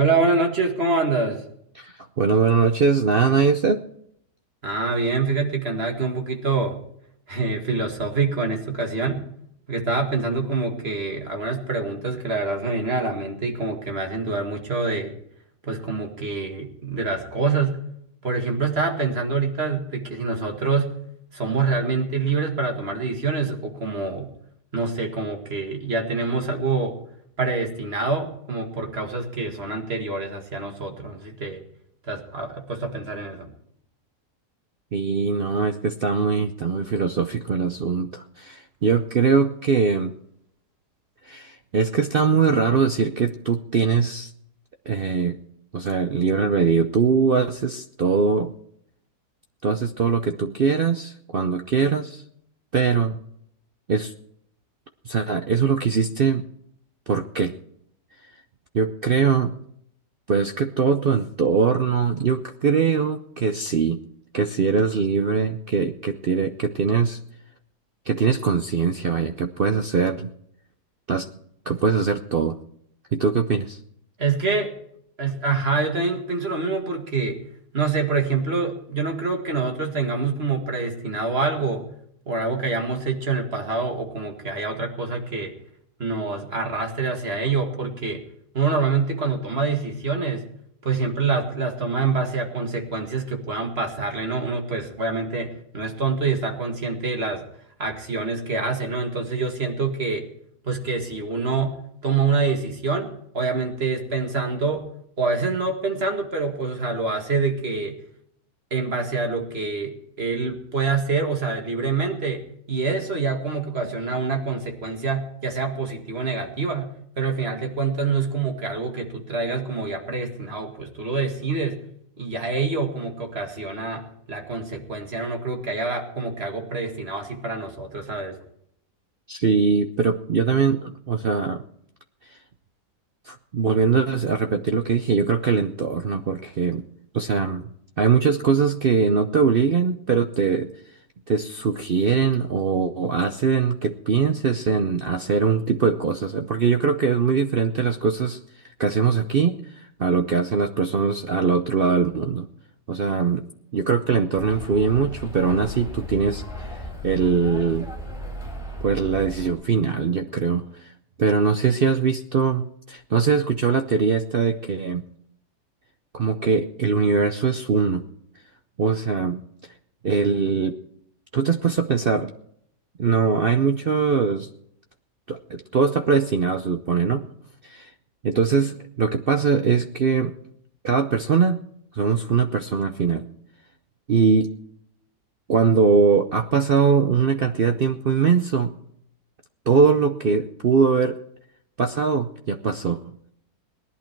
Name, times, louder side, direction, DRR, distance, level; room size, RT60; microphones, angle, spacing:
voice 1, 0.0-1.4 4.6-6.7 7.3-9.2 9.7-15.1 15.6-17.8 18.2-21.0 21.3-24.3 24.7-27.0 27.4-31.6 32.1-33.5 74.2-74.7 75.2-77.4 77.7-81.8 82.3-85.5 86.0-88.2 88.5-90.5 90.8-97.4 97.8-100.3 100.6-101.8 102.0-104.9 105.2-108.0 108.7-121.8 122.2-128.4, right 4 dB, 40° right, 4 dB, 2.1 m, -26 dB
voice 2, 1.8-3.8 34.9-40.1 41.2-44.3 44.9-45.4 45.7-48.5 49.6-52.2 52.7-53.2 53.9-54.1 55.0-56.4 57.1-57.5 58.7-59.5 60.3-64.0 64.3-67.2 68.1-70.3 71.1-71.3 71.7-72.6 73.1-73.8 129.3-131.6 132.3-132.4 133.3-136.8 137.1-137.7 138.0-140.7 141.3-148.4 148.8-152.5 152.9-153.4 153.7-157.9 158.8-160.9 161.2-165.0 166.1-168.0 168.8-169.4 170.0-170.8 171.3-172.3 173.0-174.5 175.3-177.2 177.6-177.9 178.2-180.3 180.8-181.6 181.9-183.2 184.1-184.5 185.5-188.7 189.7-191.2 191.8-193.1, right 5 dB, 60° right, 8 dB, 0.5 m, -21 dB
sound 1, 154.4-159.5, equal, ahead, 3.8 m, -35 dB
19.0 x 11.0 x 4.5 m, 0.71 s
omnidirectional pair, 1.8 m